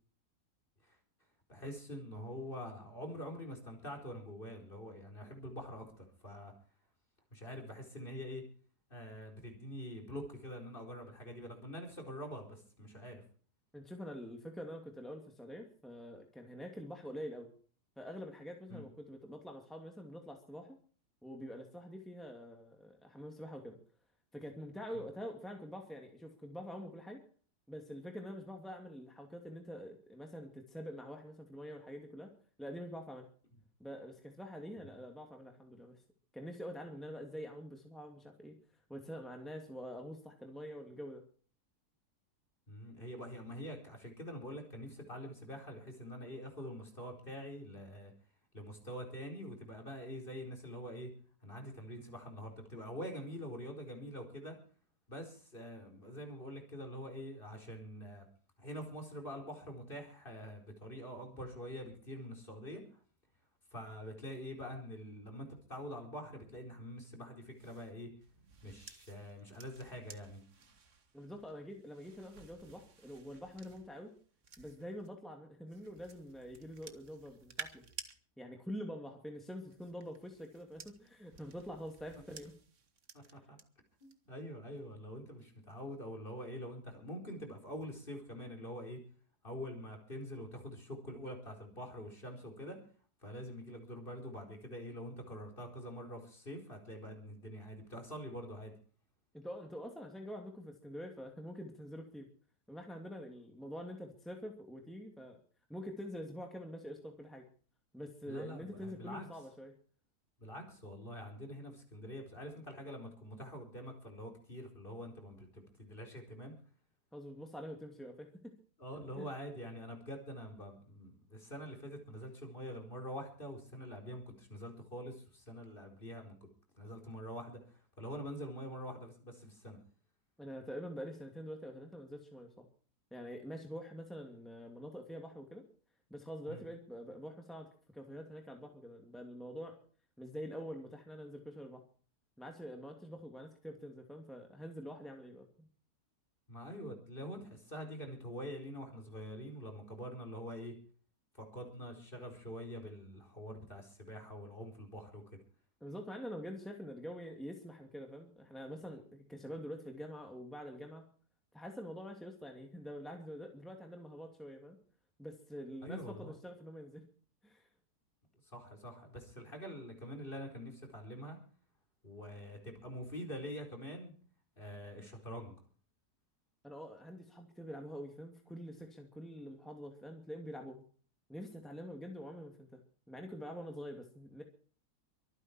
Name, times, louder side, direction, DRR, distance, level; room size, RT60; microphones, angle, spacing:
voice 1, 1.5-6.5 7.3-8.4 8.9-13.2 18.7-18.8 24.9-25.0 42.7-48.1 48.5-51.1 51.4-54.5 55.1-58.2 58.6-62.8 63.7-68.1 68.6-70.4 83.1-83.6 84.0-89.0 89.4-92.8 93.2-98.7 108.3-109.3 110.4-116.5 118.8-126.4 126.8-127.6 128.0-129.8 136.5-136.6 146.5-150.7 151.4-155.4 165.8-166.3 168.5-171.4 172.0-174.1 174.6-175.6, equal, 35° left, 3 dB, 4.6 m, -45 dB
voice 2, 13.7-17.5 18.0-20.8 21.2-23.8 24.3-27.2 27.7-32.3 32.6-33.3 33.8-36.0 36.3-38.6 38.9-41.2 71.1-74.1 74.6-77.8 78.4-82.5 83.3-83.4 99.3-102.3 102.7-105.4 105.7-107.5 107.9-109.7 117.1-118.6 119.1-119.3 130.4-132.7 133.1-135.7 136.1-139.8 140.2-141.8 142.4-145.7 155.8-161.1 161.5-164.8 165.2-167.1 167.4-167.7 176.6-180.8 181.3-182.8 183.1-184.4, equal, ahead, 2 dB, 2.5 m, -46 dB
sound 1, 67.5-75.1 75.7-78.1 79.4-83.6 84.0-84.4, right 5 dB, 50° right, 1.8 m, -54 dB
24.0 x 9.6 x 4.5 m, 0.43 s
omnidirectional pair, 1.7 m